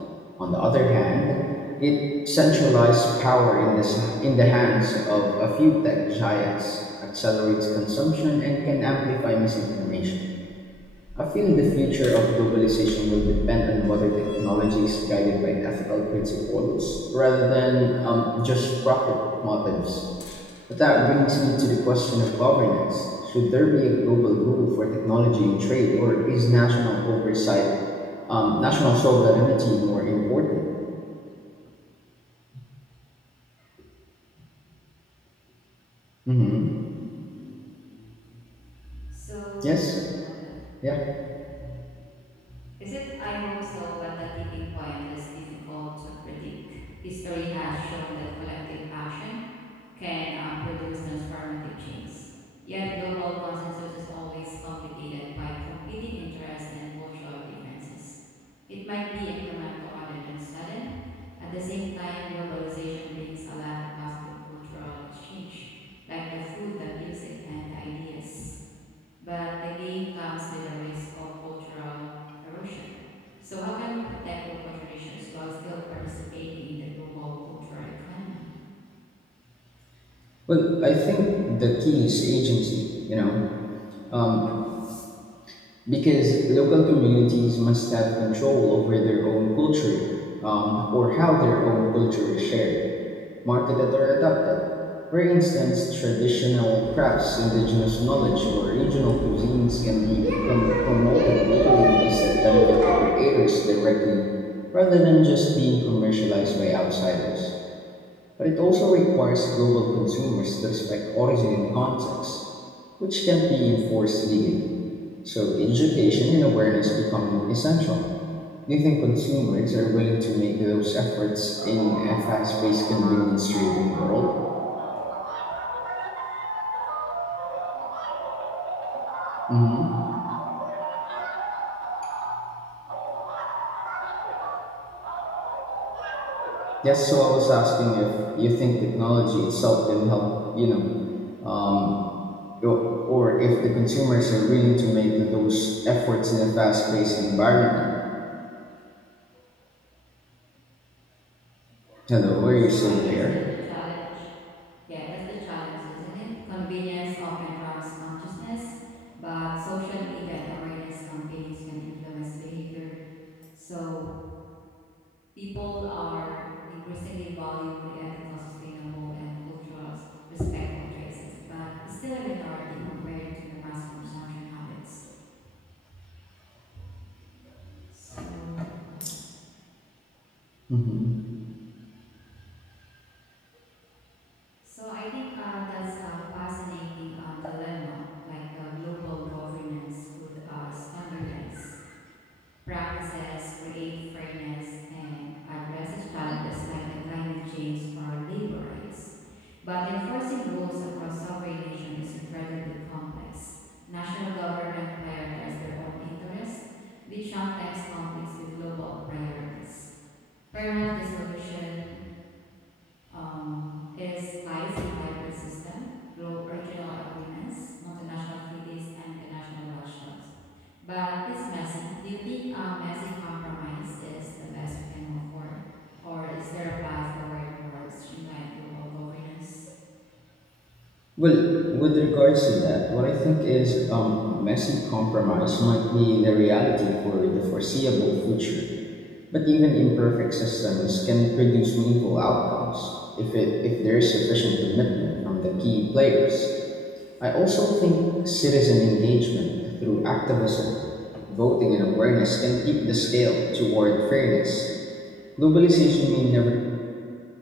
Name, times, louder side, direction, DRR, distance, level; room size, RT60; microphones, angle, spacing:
voice 1, 0.4-1.4 1.8-2.0 2.2-10.2 11.2-19.2 19.4-20.0 20.8-27.7 28.3-30.6 36.3-37.6 39.6-40.0 40.8-41.2 41.6-41.8 68.4-68.5 80.5-83.4 84.1-84.5 85.9-90.1 90.4-92.8 93.4-94.6 95.1-104.2 104.7-107.5 108.4-112.4 113.0-114.7 115.2-118.0 118.7-124.3 129.5-129.9 136.8-140.3 140.5-140.9 141.4-141.9 142.6-147.9 152.1-153.3 170.4-170.5 172.8-172.9 178.1-178.2 178.6-178.7 179.0-179.1 180.7-181.1 231.2-231.4 231.7-238.6 239.3-246.5 247.2-250.7 251.3-254.7 255.4-256.5, left 1 dB, 5° left, -3 dB, 0.7 m, -21 dB
sound 1, 10.6-17.0 17.5-17.6 20.1-22.5 23.5-23.6 24.4-24.5, left 1 dB, 85° left, 0.6 m, -36 dB
voice 2, 39.1-39.8 40.2-40.6 42.8-49.4 50.0-52.2 52.6-58.1 58.7-61.0 61.4-65.6 66.1-68.4 69.2-72.1 72.4-72.9 73.4-78.4 152.7-154.3 154.9-163.0 163.6-164.1 165.4-170.0 170.3-175.0 176.7-176.9 177.6-177.7 177.9-179.3 184.7-191.5 192.7-198.8 199.3-203.5 203.9-209.8 210.5-212.0 213.1-220.1 220.5-225.6 226.0-229.6, equal, 45° left, -9 dB, 1.2 m, -36 dB
sound 2, 96.9-103.0, equal, 50° right, 0.9 m, -24 dB
sound 3, 121.6-123.2 123.5-132.4 132.9-134.6 135.0-137.3, right 3 dB, 85° right, 0.5 m, -31 dB
9.0 x 4.1 x 3.1 m, 2.4 s
head